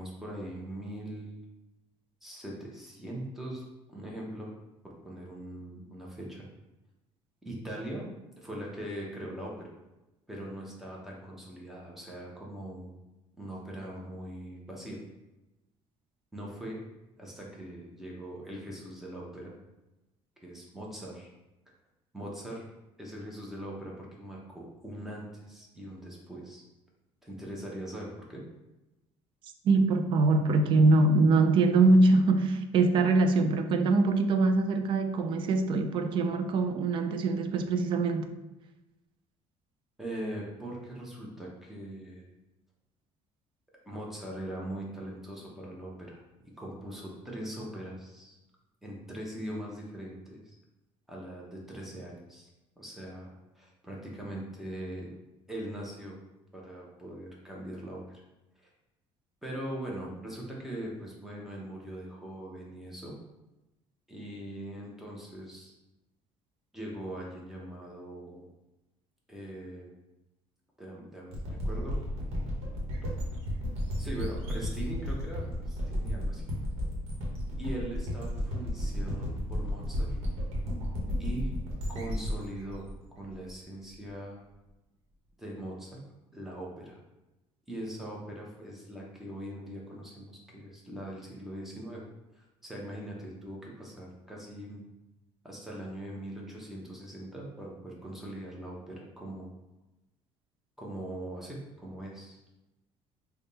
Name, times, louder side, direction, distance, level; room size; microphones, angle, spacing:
voice 1, 0.0-1.4 2.2-3.6 3.9-4.5 4.8-6.5 7.4-8.0 8.4-9.7 10.3-12.9 13.4-15.0 16.3-16.8 17.2-19.5 20.4-21.3 22.1-22.6 23.0-26.6 27.2-28.4 40.0-42.2 43.8-46.2 46.6-48.4 48.8-50.4 51.1-52.5 52.8-55.1 55.5-56.2 56.5-58.2 59.4-63.2 64.1-65.7 66.7-68.5 69.3-69.9 70.8-72.0 74.0-76.4 77.6-80.2 81.2-81.5 81.9-82.8 83.2-84.4 85.4-86.0 86.3-87.0 87.7-92.0 92.3-94.8 95.4-99.5 100.8-102.4, right 1 dB, 5° right, 0.8 m, -41 dB
voice 2, 29.6-38.3, right 3 dB, 50° right, 0.4 m, -23 dB
sound 1, 71.3-83.9, equal, 65° right, 1.1 m, -33 dB
3.5 x 2.2 x 3.9 m
cardioid pair, 145°, 11 cm